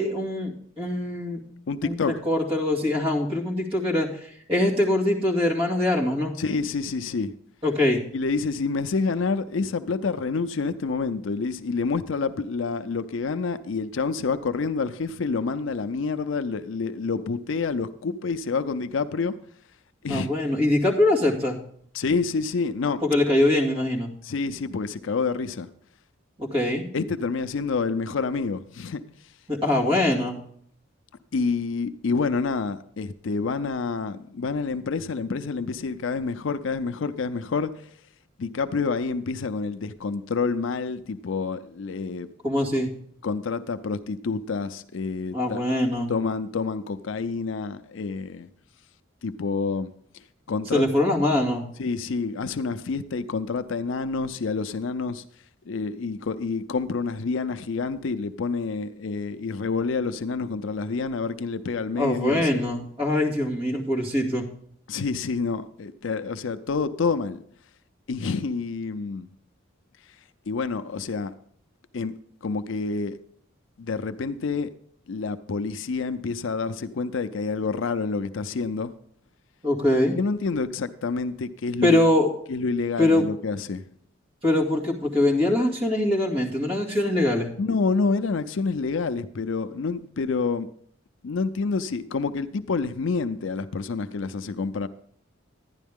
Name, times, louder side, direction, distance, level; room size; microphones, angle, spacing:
voice 1, 0.0-1.4 1.8-4.1 4.5-6.3 7.6-8.0 20.1-21.6 23.0-24.1 26.4-26.9 29.5-30.4 42.4-42.9 45.3-46.1 50.7-51.6 62.0-64.5 79.6-80.2 81.8-82.3 83.0-83.3 84.4-87.5, left 1 dB, 30° right, 2.2 m, -23 dB
voice 2, 1.7-2.1 6.4-7.3 8.1-19.3 20.0-20.3 21.9-23.0 24.2-25.7 26.9-29.0 31.3-37.7 38.4-42.3 43.2-45.6 46.1-48.5 49.2-49.9 50.5-50.8 51.8-55.2 55.7-62.5 64.9-67.4 68.1-69.3 70.5-71.3 71.9-72.1 72.4-73.2 73.8-74.7 75.1-78.9 80.2-82.0 82.5-83.8 87.6-90.7 91.2-94.9, left 4 dB, 70° left, 0.5 m, -28 dB
11.5 x 10.0 x 3.6 m
head